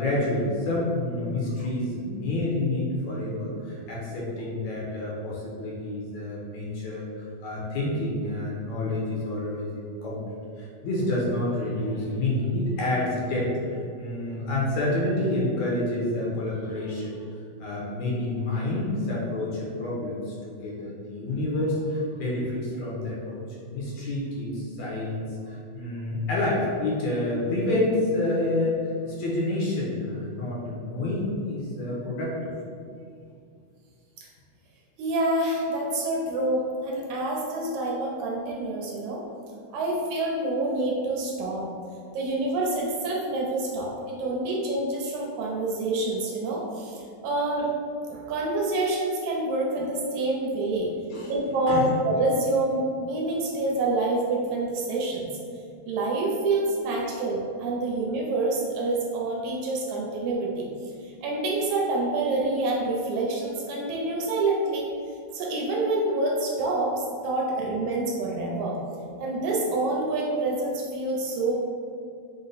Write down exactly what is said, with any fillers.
Gradually, some mysteries may remain forever, accepting that uh, possibilities uh, mature uh, thinking and knowledge is always incomplete. This does not reduce meaning, it adds depth. Mm, uncertainty encourages uh, collaboration, uh, making minds approach problems together. The universe benefits from the approach. Mystery keeps science mm, alive. It uh, prevents uh, stagnation. Uh, not knowing is uh, productive. Yeah, that's so true. And as this dialogue continues, you know, I feel no need to stop. The universe itself never stopped. It only changes from conversations, you know. Um, Conversations can work with the same way. They pause, resume, meaning stays alive between the sessions. Life feels natural, and the universe is, uh, teaches continuity. Endings are temporary, and reflections continue silently. So even when words stops, thought remains forever. And this ongoing presence feels so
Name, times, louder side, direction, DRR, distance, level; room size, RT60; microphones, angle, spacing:
voice 1, 0.0-17.1 17.6-25.2 25.5-28.8 29.0-32.5 51.1-51.3 51.7-51.9, left 1 dB, 75° left, -5 dB, 1.9 m, -28 dB
voice 2, 35.0-39.2 39.7-41.7 42.1-47.7 48.1-50.9 51.3-55.3 55.8-60.7 61.0-64.9 65.3-68.8 69.2-71.6, right 2 dB, 80° right, -2 dB, 1.9 m, -27 dB
5.3 x 2.1 x 3.9 m, 2.4 s
omnidirectional pair, 3.5 m